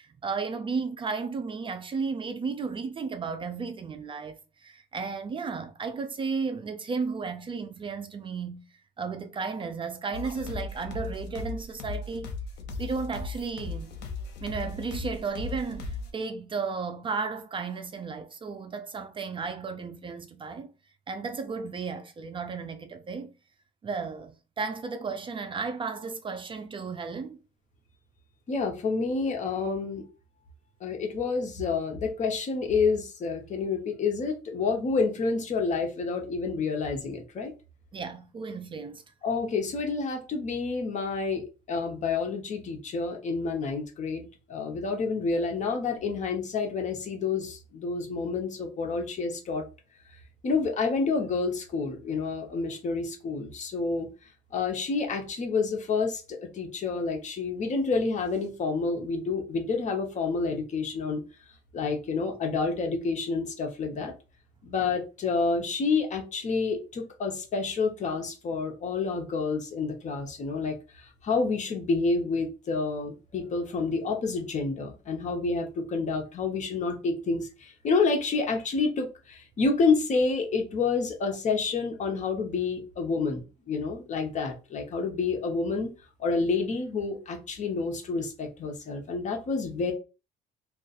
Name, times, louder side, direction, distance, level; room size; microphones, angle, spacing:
voice 1, 0.0-8.7 9.0-12.3 12.8-14.0 14.4-20.7 21.1-23.3 23.8-27.4 37.9-39.0, right 5 dB, 30° right, 0.4 m, -34 dB
sound 1, 10.1-16.1, left 3 dB, 85° left, 0.8 m, -37 dB
voice 2, 28.5-30.0 30.8-37.5 39.2-49.6 50.4-54.1 54.5-61.2 61.7-64.1 64.6-85.9 86.2-89.9, left 4 dB, 45° left, 0.9 m, -29 dB
2.4 x 2.4 x 3.9 m
cardioid pair, 110°, 17 cm